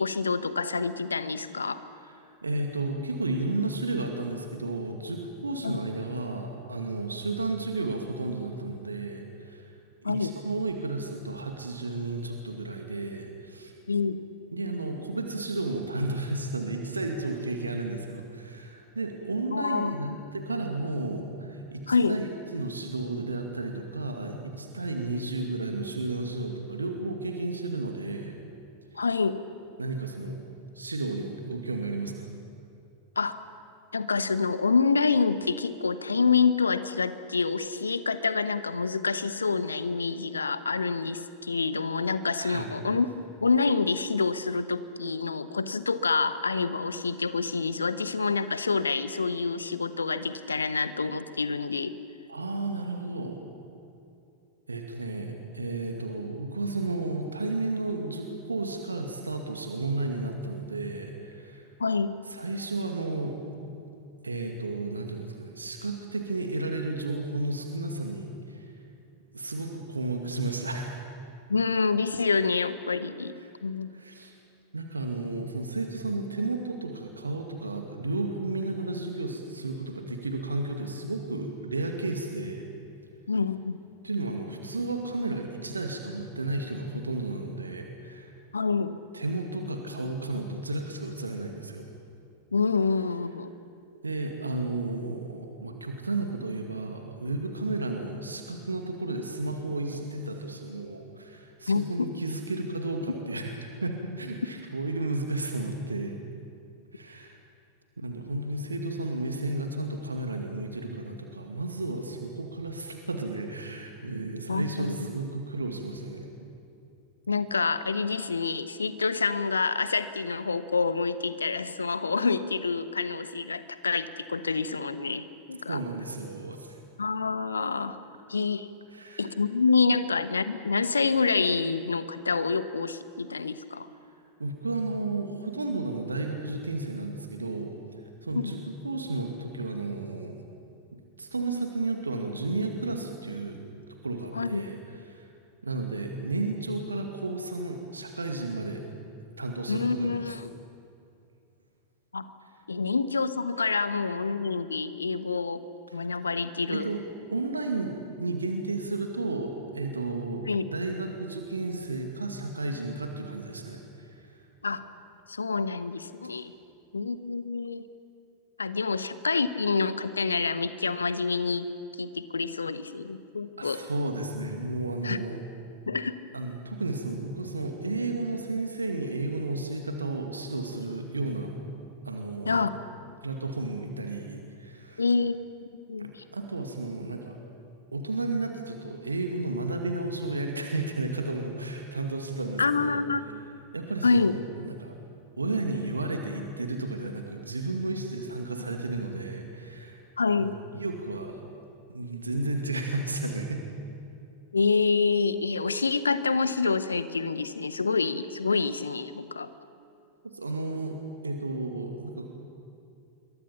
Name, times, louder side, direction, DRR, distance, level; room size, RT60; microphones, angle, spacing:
voice 1, 0.0-1.8 5.6-5.8 10.0-10.3 13.9-14.2 19.5-20.2 21.9-22.2 28.9-29.4 33.2-33.4 33.9-43.1 43.4-51.9 61.8-62.1 71.5-73.3 73.6-73.9 83.3-83.8 88.5-89.0 92.5-93.5 101.7-101.9 114.5-114.9 117.3-125.8 127.0-128.0 128.3-128.7 129.2-133.9 138.3-138.5 144.3-144.6 149.7-150.6 152.1-152.3 152.7-155.6 155.9-156.9 160.5-160.7 164.6-164.8 165.3-166.5 166.9-167.8 168.6-171.7 172.0-173.8 175.0-175.2 175.9-176.1 182.5-182.7 185.0-185.4 185.9-186.2 192.6-193.2 194.0-194.4 200.2-200.5 204.5-209.5, left 4 dB, 75° left, 13 dB, 1.0 m, -27 dB
voice 2, 2.4-9.7 10.0-13.7 14.5-28.4 28.9-29.0 29.8-30.4 30.8-32.3 42.4-42.7 52.3-53.4 54.7-61.7 62.3-63.7 64.2-68.7 69.3-70.9 73.4-73.5 73.9-74.4 74.7-82.7 84.0-88.3 89.1-91.9 94.0-106.2 106.9-107.4 108.0-116.5 125.7-126.7 128.9-129.3 134.4-137.7 138.2-138.6 138.8-140.4 140.9-143.6 144.0-145.3 145.6-148.8 149.4-150.2 156.7-157.0 157.3-164.4 173.6-175.4 176.3-181.5 182.0-182.6 183.2-185.0 186.0-187.4 187.9-193.0 193.7-195.0 195.4-200.0 200.4-201.4 201.9-203.6 210.2-212.3, right 2 dB, 80° right, 4 dB, 2.2 m, -33 dB
27.0 x 22.5 x 7.2 m, 2.6 s
figure-of-eight pair, 90°, 0 cm